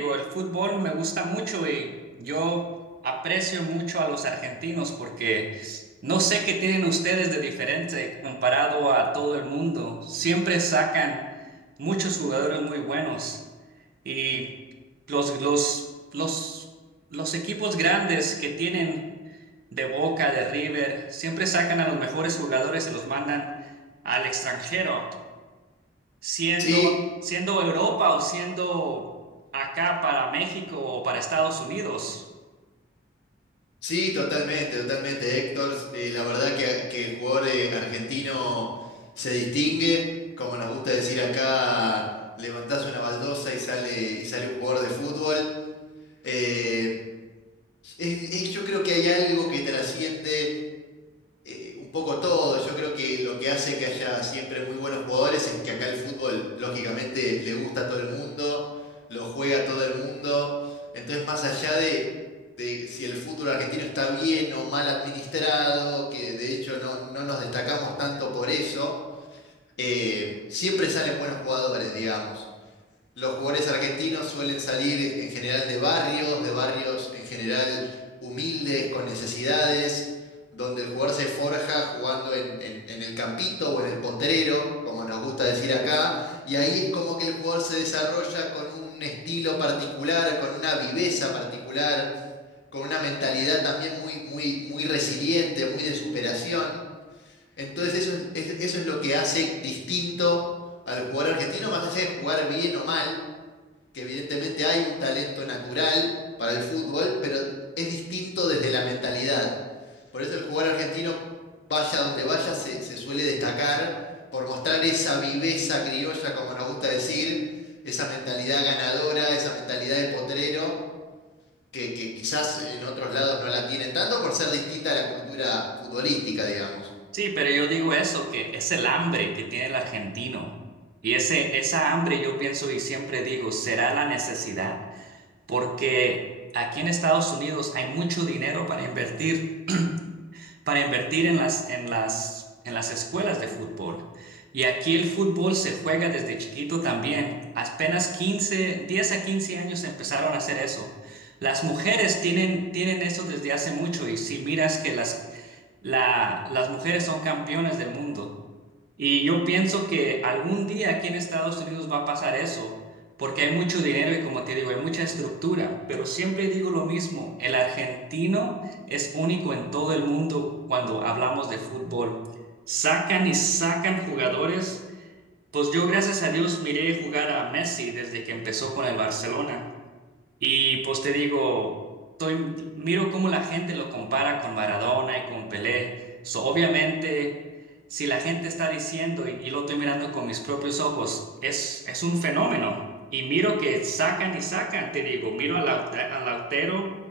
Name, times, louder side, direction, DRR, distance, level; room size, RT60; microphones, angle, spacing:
voice 1, 0.0-1.9 2.2-2.6 3.0-11.2 11.8-13.4 14.1-14.5 15.1-15.8 16.1-16.6 17.1-19.0 19.7-23.7 24.0-25.1 26.2-26.9 27.3-29.0 29.5-32.2 127.1-130.6 131.0-135.1 135.5-136.2 136.5-139.9 140.3-155.6 155.8-158.3 159.0-162.7 163.2-172.2 172.7-174.8 175.5-179.6 180.4-181.7 182.2-185.9 186.2-187.3 187.9-192.8 193.1-196.9, right 3 dB, 50° right, 5 dB, 0.4 m, -26 dB
voice 2, 26.6-26.9 33.8-38.7 39.2-40.0 40.4-42.0 42.4-45.5 46.2-47.0 47.8-50.5 51.5-58.6 59.1-62.0 62.6-68.9 69.8-72.4 73.2-80.0 80.5-92.0 92.7-96.8 97.6-100.4 100.9-103.2 103.9-106.1 106.4-107.4 107.8-109.5 110.1-111.1 111.7-113.9 114.3-117.4 117.8-120.7 121.7-126.9, left 2 dB, 70° left, 0 dB, 0.7 m, -27 dB
3.6 x 3.1 x 3.9 m, 1.3 s
head